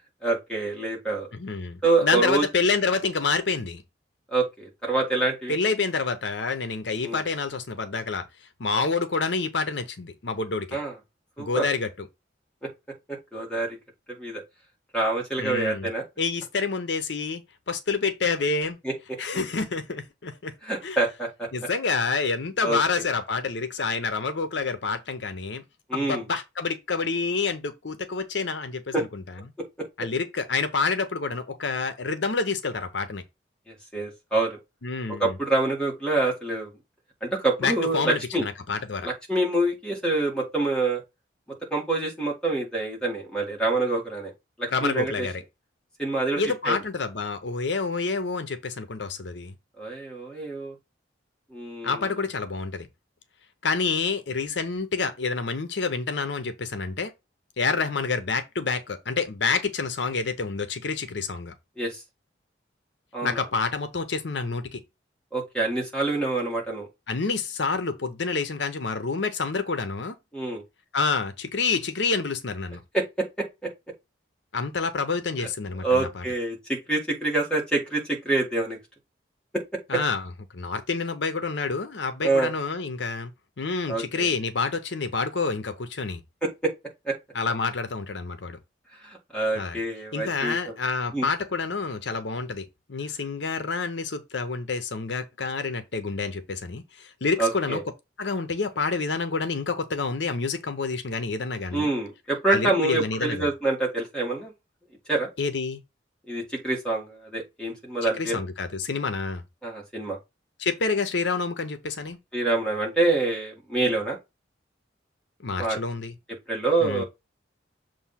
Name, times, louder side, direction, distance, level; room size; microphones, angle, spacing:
voice 1, 0.2-1.3 1.8-2.5 4.3-5.5 7.0-7.2 10.7-10.9 11.4-11.6 12.6-12.7 13.1-13.8 14.2-14.4 14.9-16.0 18.8-18.9 20.6-21.5 22.6-23.1 25.9-26.2 28.9-29.0 33.7-34.6 35.2-36.7 37.2-38.4 39.0-41.0 41.7-44.3 44.6-45.3 46.0-46.8 49.8-50.8 51.5-52.1 61.8-62.0 63.1-63.4 65.3-66.9 70.3-70.6 72.9-73.7 75.4-75.5 75.8-78.8 82.2-82.5 83.9-84.3 86.4-86.7 87.0-87.1 89.0-90.7 91.1-91.3 97.4-97.8 101.7-104.5 105.1-105.3 106.3-108.4 109.6-110.2 112.3-114.2 115.6-115.8 116.5-117.0, right 2 dB, 5° left, 2.1 m, -26 dB
voice 2, 1.3-3.8 5.5-10.8 11.4-11.9 15.4-15.9 16.2-17.4 17.7-18.8 19.2-20.5 20.8-21.0 21.5-25.6 25.9-29.2 30.0-33.2 34.8-35.4 37.6-39.1 44.7-45.4 46.4-49.5 51.8-52.9 53.6-57.1 57.6-61.5 63.2-64.8 67.1-70.1 70.9-72.8 74.5-76.2 79.9-83.3 83.6-86.2 87.3-88.6 89.5-89.8 90.1-97.8 98.2-101.9 102.5-103.5 105.4-105.8 108.0-109.4 110.6-112.2 115.4-116.1 116.8-117.0, left 4 dB, 70° left, 0.8 m, -28 dB
7.0 x 2.7 x 5.6 m
head